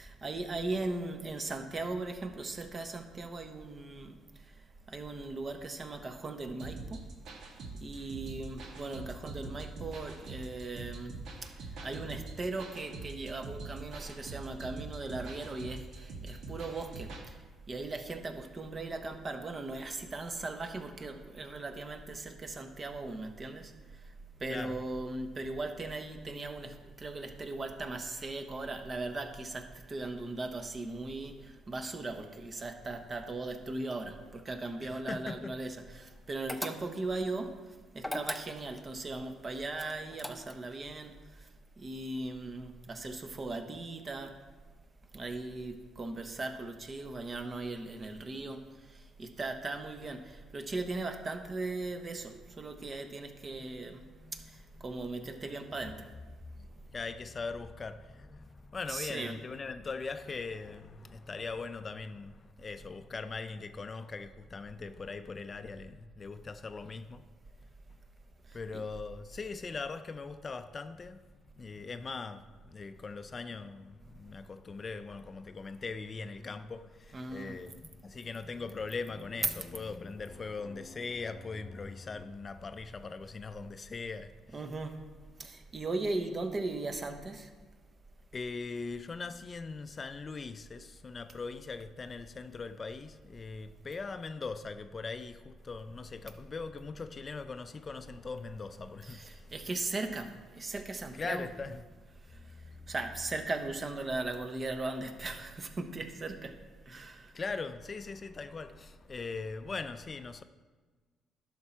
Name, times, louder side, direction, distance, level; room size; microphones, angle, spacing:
voice 1, 0.0-4.1 4.9-7.0 7.8-11.1 11.8-17.1 17.7-23.7 24.4-37.5 37.9-41.1 41.8-44.3 45.1-48.6 49.2-54.0 54.8-56.1 58.9-59.4 68.7-68.8 77.1-77.6 84.5-85.0 85.4-87.5 99.0-101.5 102.9-106.5 106.9-107.3, right 2 dB, 35° right, 1.1 m, -38 dB
sound 1, 6.6-17.3, right 3 dB, 70° right, 1.3 m, -44 dB
voice 2, 24.5-24.9 26.7-26.8 34.8-35.6 53.6-54.6 55.2-56.2 56.6-67.3 68.5-84.9 88.3-99.5 101.1-101.8 102.3-103.4 107.3-110.4, left 4 dB, 40° left, 0.5 m, -41 dB
sound 2, 36.5-37.2 38.0-38.9 39.8-40.7, left 1 dB, ahead, 0.8 m, -39 dB
11.0 x 6.0 x 4.4 m
hypercardioid pair, 55°, 0 cm